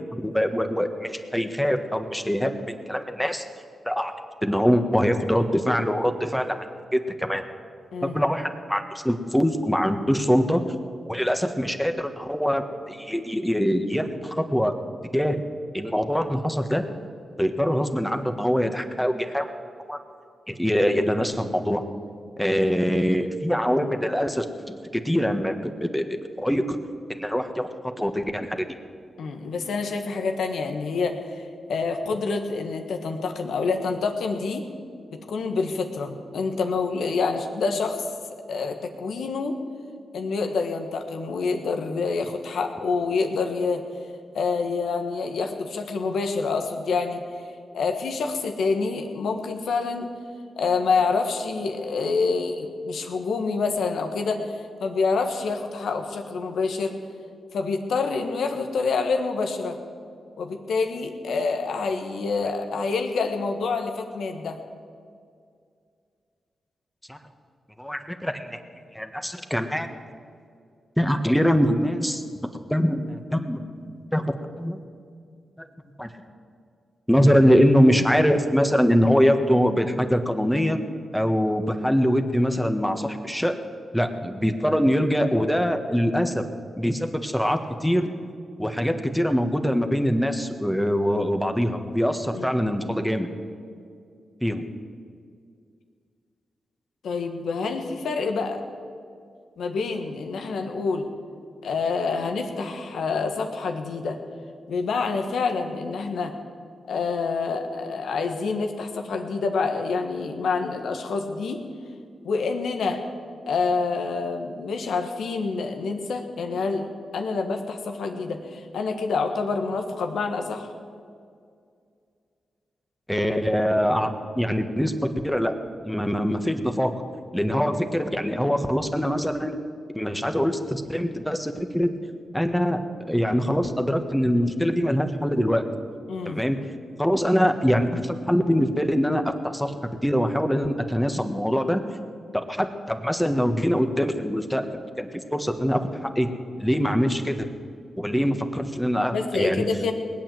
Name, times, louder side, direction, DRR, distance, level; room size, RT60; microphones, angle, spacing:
voice 1, 0.2-3.4 3.8-4.1 4.4-6.6 6.9-7.4 8.0-10.6 11.1-14.7 15.1-15.4 15.7-16.8 17.4-19.5 19.9-20.0 20.5-21.8 22.4-24.8 25.0-26.0 26.4-26.8 27.2-27.7 28.0-28.6 67.1-67.2 67.8-68.6 68.9-69.9 71.0-74.2 74.6-74.8 75.6-75.7 76.0-76.1 77.1-80.8 81.1-83.6 83.9-86.4 86.8-88.1 88.6-93.3 94.4-94.7 123.1-124.1 124.3-125.5 125.8-126.9 127.3-129.6 129.9-131.9 132.3-132.8 133.0-135.6 136.2-136.6 137.0-141.8 142.5-144.7 145.0-146.3 146.6-147.5 148.0-149.6, equal, 5° left, 6 dB, 1.6 m, -23 dB
voice 2, 29.2-31.4 31.7-34.7 35.1-38.0 38.5-39.6 40.1-43.8 44.3-47.2 47.7-50.1 50.6-56.9 57.5-59.8 60.4-64.6 92.3-92.5 97.0-98.6 99.6-101.1 101.6-104.2 104.7-106.4 106.9-111.6 112.2-113.0 113.5-116.9 117.1-120.7 136.1-136.4 149.1-149.9, left 4 dB, 80° left, 5 dB, 1.6 m, -27 dB
19.5 x 8.7 x 7.8 m, 2.2 s
supercardioid pair, 50°, 0 cm